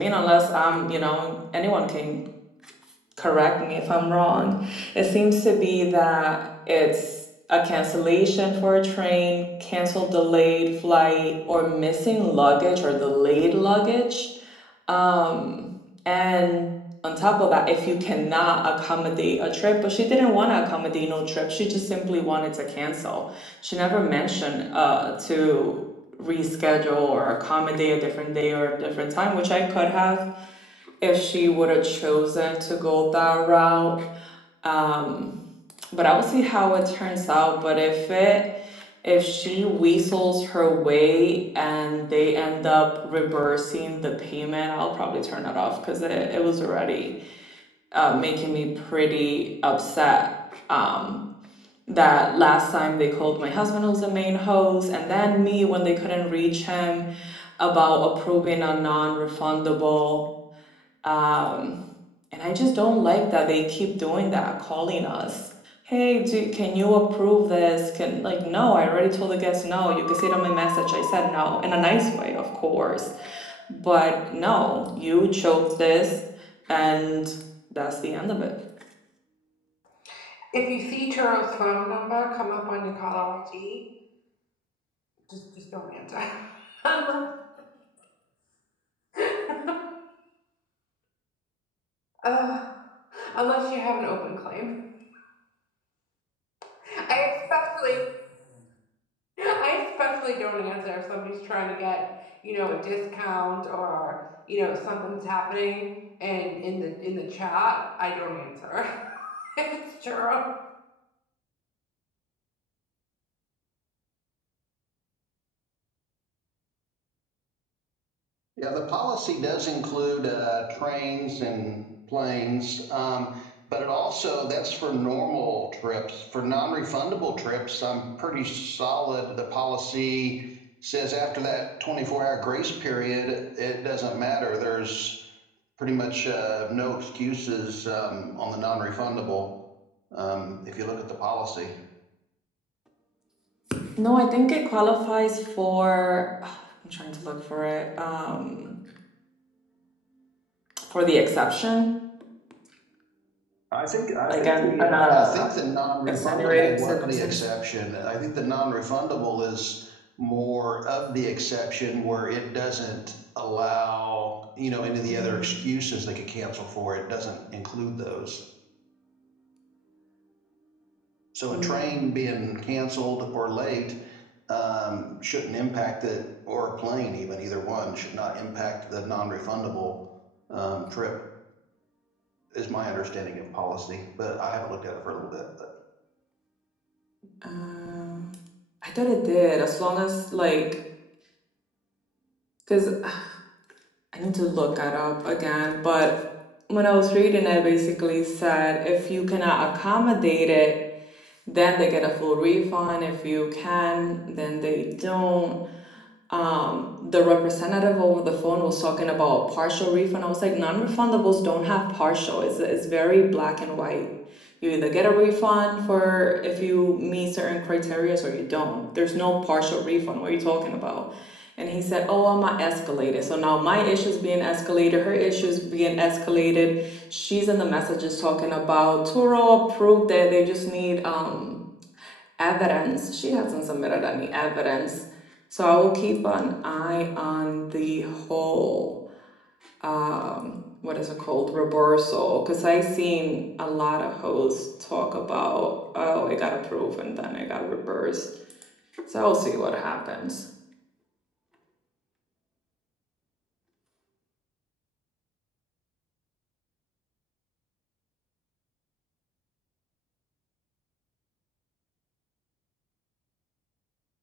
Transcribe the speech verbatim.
mean, unless um, you know, anyone can correct me if I'm wrong. It seems to be that it's a cancellation for a train, canceled delayed flight, or missing luggage or delayed luggage. Um, and on top of that, if you cannot accommodate a trip, but she didn't want to accommodate no trip, she just simply wanted to cancel. She never mentioned uh, to reschedule or accommodate a different day or a different time, which I could have if she would have chosen to go that route. Um, but I will see how it turns out. But if it, if she weasels her way and they end up reversing the payment, I'll probably turn it off because it, it was already uh, making me pretty upset. Um, that last time they called my husband who's the main host, and then me when they couldn't reach him about approving a non-refundable. Um, and I just don't like that they keep doing that, calling us. Hey, do, can you approve this? Can like, no, I already told the guests no. You can see it on my message. I said no, in a nice way, of course. But no, you chose this, and that's the end of it. If you see Turo's phone number come up on your caller I D, just just don't answer. uh, unless you have an open claim. I especially I especially don't answer if somebody's trying to get, you know, a discount or, you know, something's happening and in the in the chat, I don't answer. If it's Turo. Yeah, the policy does include uh, trains and planes, um, but it also, that's for normal trips. For non-refundable trips, I'm pretty solid. The policy says after that twenty-four hour grace period, it doesn't matter. There's pretty much uh, no excuses um, on the non-refundable um, if you look at the policy. No, I think it qualifies for, I'm trying to look for it, um, for the exception. I think I, like think, an, the, an, uh, I think the non-refundable was the exception. I think the non-refundable is more of the exception where it doesn't allow, you know, any of the other excuses they could cancel for. It doesn't include those. So a mm-hmm. train being canceled or late um, shouldn't impact it, or a plane even, either one should not impact the non-refundable um, trip, is my understanding of policy. But I haven't looked at it for a little bit. But um, I thought it did, as long as, like, because I need to look that up again, but when I was reading it, basically said if you cannot accommodate it, then they get a full refund. If you can, then they don't. Um, the representative over the phone was talking about partial refund. I was like, non-refundables don't have partial. It's, it's very black and white. You either get a refund for if you meet certain criteria or you don't. There's no partial refund. What are you talking about? And he said, oh, I'm not escalated. So now my issue's being escalated, her issue's being escalated. She's in the messages talking about Turo approved that they just need um, evidence. She hasn't submitted any evidence. So I will keep an eye on the whole, um, what is it called, reversal. Because I've seen a lot of hosts talk about, oh, it got approved and then it got reversed. So I'll see what happens.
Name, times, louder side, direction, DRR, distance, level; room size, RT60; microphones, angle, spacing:
voice 1, 0.0-2.2 3.2-7.1 7.5-15.7 16.1-16.7 17.0-25.9 26.2-30.5 31.0-34.4 34.6-35.3 35.9-47.6 47.9-51.2 51.9-60.2 61.0-61.8 62.3-65.4 65.9-76.2 76.7-77.4 77.8-78.5 144.0-148.7 150.8-151.9 154.3-155.5 156.3-157.4 165.1-165.6 171.5-171.9 187.4-188.3 188.8-190.7 192.7-193.4 194.1-196.1 196.7-200.8 201.5-205.6 205.9-206.0 206.3-214.1 214.6-231.6 232.0-234.9 235.5-239.0 239.8-240.6 240.8-248.3 249.1-250.4, equal, 5° right, 1 dB, 0.5 m, -23 dB
sound 1, 69.9-73.7, left 4 dB, 90° left, 0.5 m, -30 dB
voice 2, 80.0-83.8 85.3-85.4 85.7-87.2 89.1-89.8 92.2-94.7 96.8-98.0 99.4-104.2 104.5-105.9 106.2-110.4, left 2 dB, 55° left, 1 dB, 0.8 m, -28 dB
voice 3, 118.6-121.8 122.1-130.6 130.8-135.1 135.8-139.5 140.1-141.8 153.7-168.4 171.3-174.2 174.5-176.2 176.5-179.9 180.5-181.1 182.5-185.4, right 4 dB, 70° right, 2 dB, 0.6 m, -29 dB
4.0 x 3.6 x 2.2 m, 0.90 s
cardioid pair, 110°, 17 cm